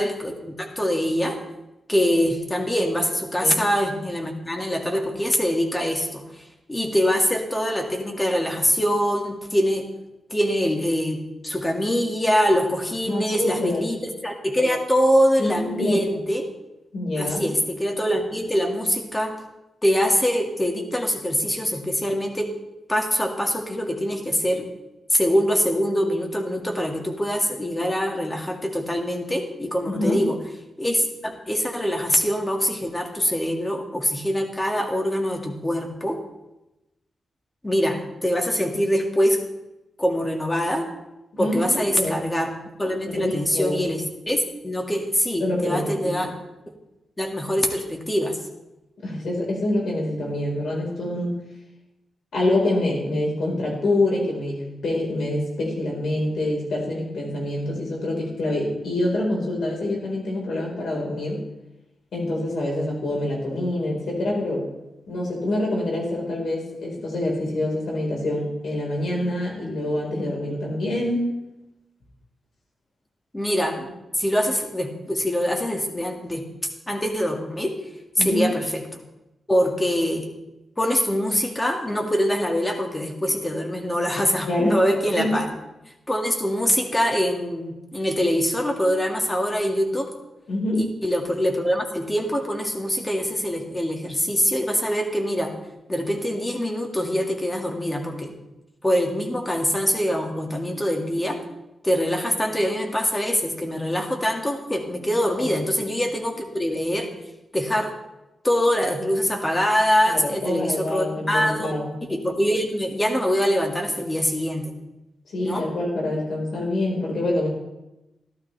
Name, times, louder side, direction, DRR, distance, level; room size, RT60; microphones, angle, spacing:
voice 1, 0.0-1.4 1.9-6.4 6.7-9.9 10.3-16.5 17.2-19.4 19.8-22.5 22.9-24.7 25.1-30.4 30.8-36.2 37.6-39.4 40.0-40.9 41.4-42.5 42.8-46.3 47.2-48.4 73.3-73.9 74.2-76.5 76.9-77.8 78.2-79.0 79.5-80.3 80.8-85.5 86.1-90.1 90.7-95.5 95.9-98.3 98.8-101.4 101.8-107.1 107.5-108.0 108.4-111.8 112.1-114.7 115.4-115.7, equal, 15° left, 3 dB, 2.1 m, -24 dB
voice 2, 13.1-13.8 15.4-16.0 16.9-17.4 29.9-30.2 41.3-42.1 43.1-43.8 45.4-46.3 49.0-51.3 52.3-61.4 62.1-64.6 65.1-71.3 78.2-78.5 84.5-84.8 85.2-85.4 90.5-90.9 105.4-105.7 110.0-111.9 115.3-117.5, left 1 dB, 75° left, -2 dB, 4.6 m, -26 dB
14.5 x 12.0 x 3.4 m, 0.95 s
cardioid pair, 75°, 0 cm